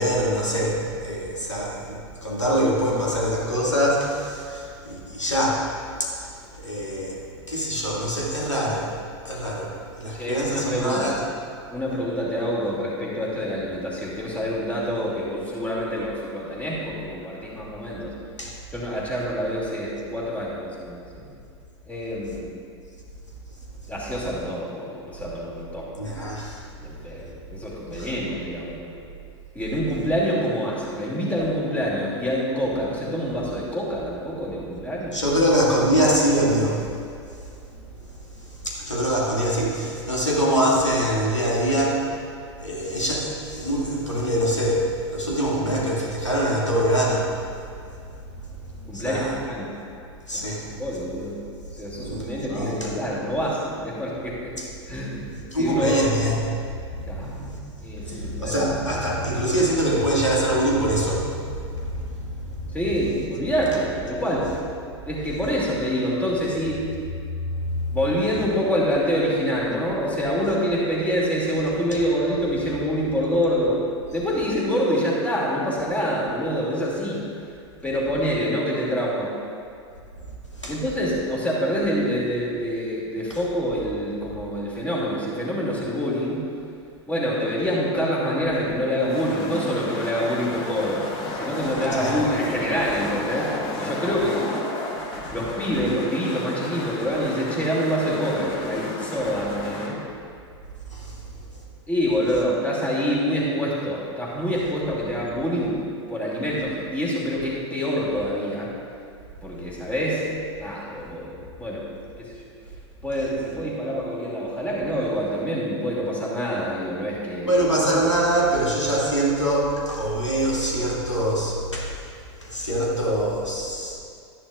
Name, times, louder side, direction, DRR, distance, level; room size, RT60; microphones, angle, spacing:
voice 1, 0.0-5.7 6.0-6.2 6.5-7.2 7.5-8.9 9.2-11.2 18.4-18.5 26.0-26.6 27.9-28.1 35.1-36.8 38.6-42.0 42.6-47.3 48.9-49.3 50.3-50.8 52.0-52.9 54.6-54.7 55.5-56.4 56.9-61.4 61.8-62.6 80.6-80.7 91.9-92.2 100.9-101.1 117.5-121.9 122.4-124.0, right 1 dB, 90° left, -5 dB, 2.1 m, -24 dB
voice 2, 10.1-11.2 11.7-18.1 18.7-21.2 21.9-22.5 23.9-26.0 26.8-28.9 29.5-35.2 48.9-49.7 50.3-51.4 51.8-54.5 54.9-56.1 57.1-57.4 57.8-58.7 62.7-64.5 65.1-66.9 67.9-73.8 74.1-77.5 77.8-79.3 80.7-86.4 87.1-91.1 91.3-93.5 93.8-94.5 95.3-100.0 101.9-105.8 106.1-108.7 109.4-110.3 110.6-111.9 112.2-112.4 113.0-117.5, equal, 10° left, -5 dB, 2.5 m, -26 dB
sound 1, 88.8-99.9, left 2 dB, 35° left, 1.9 m, -33 dB
12.5 x 10.5 x 2.5 m, 2.3 s
figure-of-eight pair, 90°, 15 cm